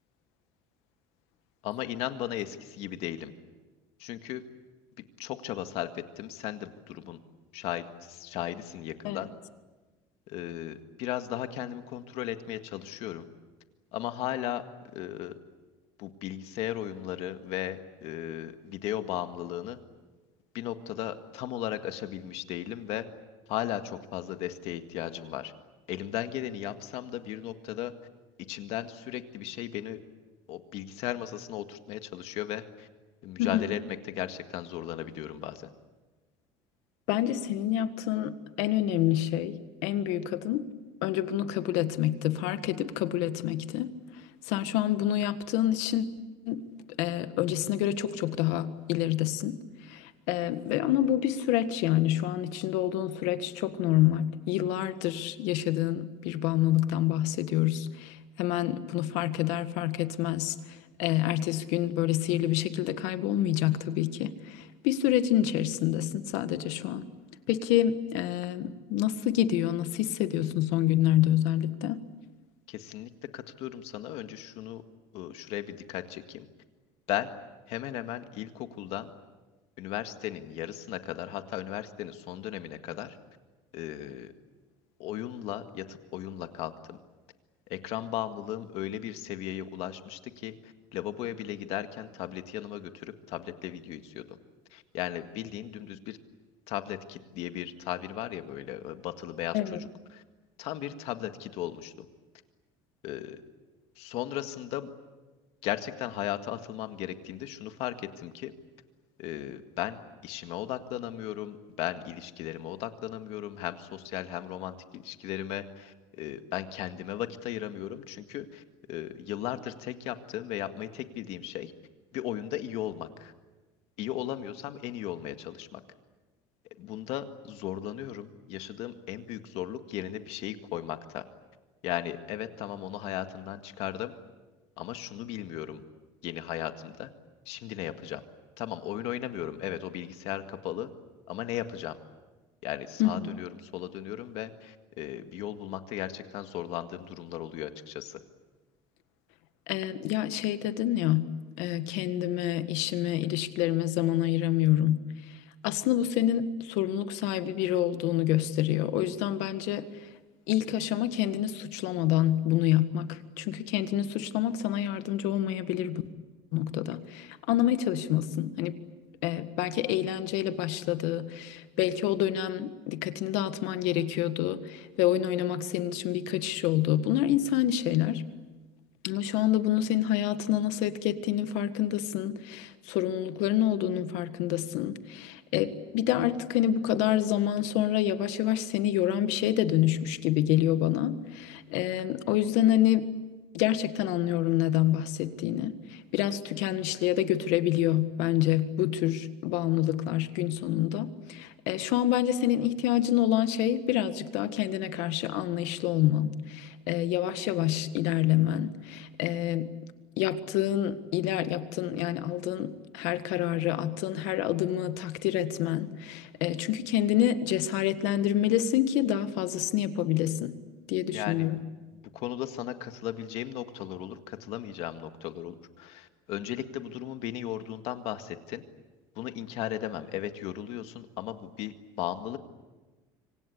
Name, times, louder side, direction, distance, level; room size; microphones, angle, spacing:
voice 1, 1.6-3.3 4.0-4.4 5.2-7.2 7.5-9.3 10.3-13.3 13.9-15.3 16.0-19.8 20.5-23.1 23.5-25.5 25.9-27.9 28.5-30.0 30.5-32.9 33.2-35.7 72.7-74.8 75.1-76.5 77.1-77.3 77.7-79.1 79.8-83.2 83.7-84.3 85.0-87.0 87.7-94.4 94.7-96.2 96.7-99.6 100.1-100.2 100.6-101.9 103.0-103.4 104.0-104.9 105.6-108.5 109.2-110.0 110.2-118.6 118.9-121.7 122.1-123.3 124.0-125.8 126.8-131.2 131.8-134.1 134.8-135.8 136.2-137.1 137.5-138.2 138.6-140.9 141.3-142.0 142.6-148.2 221.1-221.5 222.1-228.6 229.2-232.4, left 12 dB, 60° left, 1.9 m, -36 dB
voice 2, 33.4-33.7 37.1-40.7 41.0-46.1 46.5-46.6 47.0-67.1 67.5-72.0 99.5-99.8 143.0-143.3 149.7-151.3 151.6-160.1 160.5-166.0 166.5-168.8 169.2-178.2 179.0-193.1 193.5-209.7 210.2-220.6 220.9-221.6, left 12 dB, 75° left, 1.7 m, -27 dB
26.0 x 25.5 x 8.6 m
cardioid pair, 160°, 11 cm